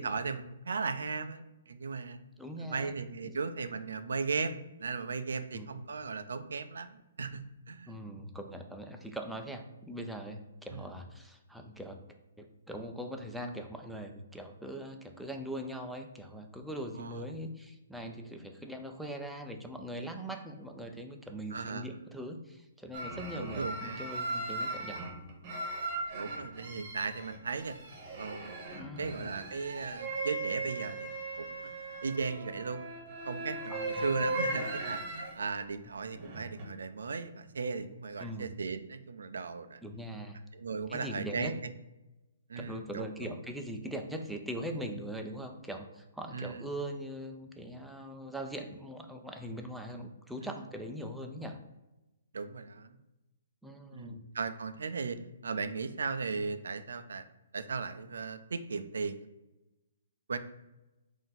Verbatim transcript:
Điện thoại thì khá là ham á, à, nhưng mà Đúng vay nha. thì ngày trước thì mình, à, vay game, nên là vay game thì Ừm. không có, gọi là, tốn kém lắm. Ừm, công nhận, công nhận. Thì cậu nói thế à? Bây giờ ấy, kiểu, à, h kiểu, kiểu, kiểu, có một thời gian, kiểu, mọi người, kiểu, cứ, kiểu, cứ ganh đua nhau ấy, kiểu là, cứ có đồ gì Ờ. mới này thì thì phải kh đem ra khoe ra để cho mọi người lác mắt, mọi người thấy mới, kiểu, mình sành điệu À. các thứ. Cho nên là rất nhiều người ồ, cũng chơi như thế đấy cậu nhỉ? Đúng rồi, thì hiện tại thì mình thấy nha, ờ, cái, gọi là, cái, a, giới trẻ bây giờ thì cũng y chang như vậy luôn, không khác gì Ờ, thế ngày xưa à? lắm. Tức là, à, điện thoại thì cũng phải điện thoại đời mới, và xe thì cũng phải, gọi là, xe Ừm. xịn, nói chung là đồ đạc Đúng nha. mặc trên người cũng phải Cái là gì cũng thời đẹp nhất. trang đi. Chuẩn luôn, Ừm, chuẩn luôn, đúng. kiểu, cái cái gì cái đẹp nhất thì tiêu hết mình rồi, đúng không? Kiểu, họ, kiểu, Ừm. ưa như cái, a, giao diện ngoại ngoại hình bên ngoài hơn, chú trọng cái đấy nhiều hơn ấy nhỉ? Đúng rồi đó. Ừm, Ừm. rồi còn thế thì, ờ, bạn nghĩ sao thì tại sao tại tại sao lại, ơ, tiết kiệm tiền? Quan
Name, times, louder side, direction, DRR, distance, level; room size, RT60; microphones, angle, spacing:
voice 1, 0.0-2.2 2.6-7.9 10.7-10.9 17.0-17.3 21.5-21.8 23.3-24.1 26.1-28.5 29.0-31.1 31.4-31.5 32.0-32.8 33.3-39.8 40.5-41.7 42.5-43.3 46.3-46.6 52.3-53.0 53.9-57.3 57.5-59.3 60.3-60.4, right 4 dB, 80° right, 11 dB, 0.3 m, -37 dB
voice 2, 2.4-2.9 3.2-3.3 5.5-5.7 7.9-12.0 12.4-25.1 28.8-29.3 33.7-34.1 38.2-38.5 39.8-40.4 40.9-41.5 42.6-51.6 53.6-54.3, equal, ahead, 3 dB, 0.3 m, -41 dB
sound 1, 22.9-35.3 36.2-36.7, right 2 dB, 35° right, 0.9 m, -38 dB
4.0 x 2.5 x 3.9 m, 1.0 s
hypercardioid pair, 150°, 0 cm